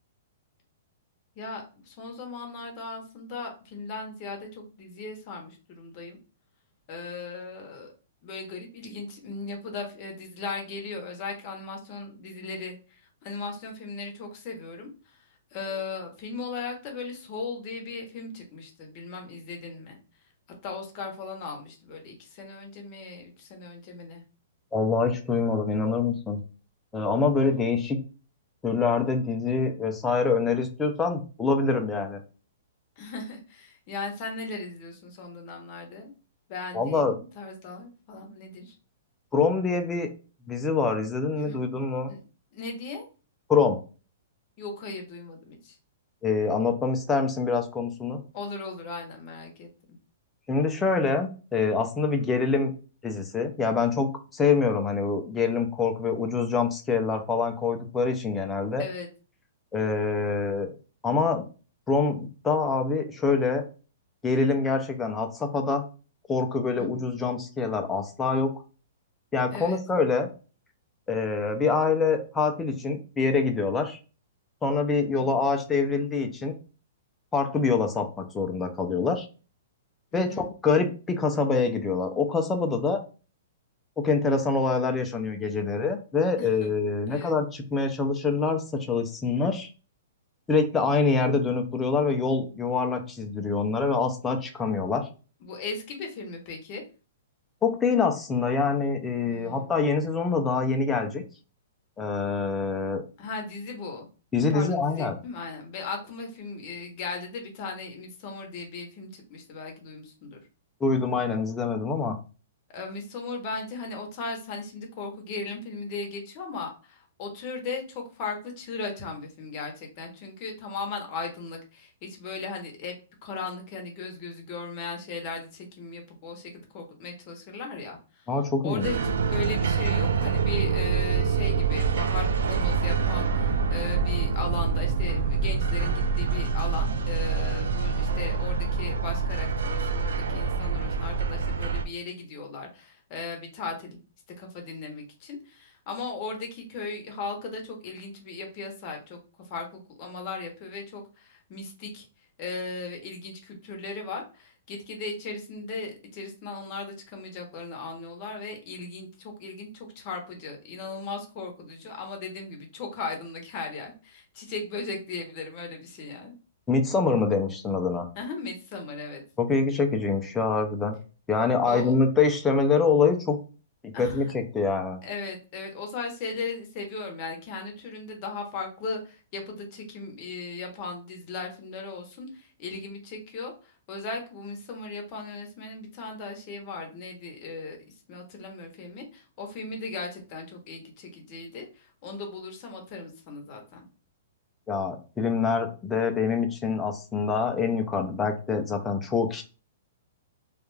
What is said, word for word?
Ya son zamanlarda aslında filmden ziyade çok diziye sarmış durumdayım. Ee, Böyle garip ilginç yapıda e, diziler geliyor. Özellikle animasyon dizileri, animasyon filmleri çok seviyorum. Ee, film olarak da böyle Soul diye bir film çıkmıştı. Bilmem izledin mi? Hatta Oscar falan almıştı böyle iki sene önce mi, üç sene önce mi ne? Vallahi hiç duymadım, inanır mısın? Ee, ama böyle değişik türlerde dizi vesaire öneri istiyorsan bulabilirim yani. Yani sen neler izliyorsun son dönemlerde? Valla Beğendiğin tarzlar falan nedir? From diye bir dizi var. İzledin mi, duydun mu? N- Ne diye? From. Yok, hayır, duymadım hiç. Ee, anlatmamı ister misin biraz konusunu? Olur olur, aynen, merak ettim. Şimdi şöyle, e, aslında bir gerilim dizisi. Ya ben çok sevmiyorum hani bu gerilim, korku ve ucuz jump scare'lar falan koydukları için genelde. Evet. Ee, ama From'da abi şöyle, gerilim gerçekten had safhada, korku böyle ucuz jumpscare'lar asla yok. Yani konu Evet. şöyle, e, bir aile tatil için bir yere gidiyorlar. Sonra bir yola ağaç devrildiği için farklı bir yola sapmak zorunda kalıyorlar. Hı Ve hı. çok garip bir kasabaya giriyorlar. O kasabada da çok enteresan olaylar yaşanıyor geceleri ve e, ne Evet. kadar çıkmaya çalışırlarsa çalışsınlar sürekli aynı yerde dönüp duruyorlar ve yol yuvarlak çizdiriyor onlara ve asla çıkamıyorlar. Bu eski bir film mi peki? Çok değil aslında yani, e, hatta Hmm. yeni sezonu da daha yeni gelecek. E, Ha, dizi bu. dizi dizi Pardon, dizi değil aynen. mi? Aynen. Be aklıma film e, geldi de bir tane Midsommar diye bir film çıkmıştı, belki duymuşsundur. Duydum, aynen, izlemedim ama. E, Midsommar bence hani o tarz, hani şimdi korku gerilim filmi diye geçiyor ama o türde çok farklı çığır açan bir film gerçekten. Çünkü tamamen aydınlık. Hiç böyle hani hep karanlık, hani göz gözü görmeyen şeylerde çekim yapıp o şekilde korkutmaya çalışırlar ya. Aa, çok Orada iyi. hiç öyle bir şey yok. Hani bir e, şey gibi, bahar kutlaması yapan e, bir alanda, işte gençlerin gittiği bir alan. E, bu işte oradaki baş karakter olsun, oradaki insanlar olsun, arkadaşlar böyle bir yere gidiyorlar. E, bir tatil, işte kafa dinlemek için. Ama oradaki köy halkı da çok ilginç bir yapıya sahip. Çok farklı kutlamalar yapıyor ve çok mistik, e, ilginç kültürleri var. Gitgide içerisinde içerisinden onlar da çıkamayacaklarını anlıyorlar ve ilginç, çok ilginç, çok çarpıcı, inanılmaz korkutucu ama dediğim gibi çok aydınlık her yer. Çiçek böcek diyebilirim, öyle bir şey yani. Midsommar mı demiştin adına? Aha, Midsummer, evet. Çok ilgi çekiciymiş ya, harbiden. Yani O aydınlıkta işlemeleri olayı çok dikkatimi çekti yani. Evet, evet, o tarz şeyleri seviyorum. Yani kendi türünde daha farklı yapıda çekim e, yapan diziler, filmler olsun, ilgimi çekiyor. Özellikle bu Midsommar yapan yönetmenin bir tane daha şeyi vardı. Neydi? E, ismi hatırlamıyorum filmi. O filmi de gerçekten çok ilgi çekiciydi. Onu da bulursam atarım sana zaten. Ya filmlerde benim için aslında en yukarıda. Belki de zaten çoğu kişi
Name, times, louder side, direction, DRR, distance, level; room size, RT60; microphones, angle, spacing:
voice 1, 1.4-6.2 6.9-7.9 8.2-14.9 15.5-20.0 20.6-24.2 33.0-36.1 36.5-38.7 41.4-41.6 42.1-42.2 42.5-43.1 44.6-45.8 48.3-50.0 58.8-59.1 66.8-67.1 69.5-69.8 75.1-75.4 80.1-80.5 86.4-86.7 87.1-87.4 95.4-96.8 99.2-99.7 103.2-104.1 104.5-110.4 112.7-123.0 123.2-128.3 128.6-129.0 129.3-144.0 144.4-149.7 150.0-152.0 152.4-166.3 168.2-169.2 171.7-171.9 173.9-174.2 175.0-187.8 188.1-193.8, left 4 dB, 30° left, 2 dB, 0.7 m, -37 dB
voice 2, 24.7-26.4 26.9-28.0 28.6-32.2 36.7-37.2 39.3-40.1 40.5-42.1 43.5-43.8 46.2-48.2 50.5-52.7 53.0-58.8 59.7-60.7 61.0-61.5 61.9-63.6 64.2-65.8 66.3-68.5 69.3-70.3 71.1-74.0 74.6-76.5 77.3-79.3 80.1-83.0 84.0-89.7 90.5-95.1 97.6-101.2 102.0-103.0 104.3-105.2 110.8-112.2 128.3-128.9 166.7-168.1 169.4-171.0 171.3-173.4 173.8-175.0 194.7-199.4, left 4 dB, 10° left, 4 dB, 0.3 m, -25 dB
sound 1, 128.8-141.8, right 5 dB, 90° right, 0.3 m, -26 dB
2.3 x 2.2 x 3.1 m, 0.34 s
hypercardioid pair, 170°, 0 cm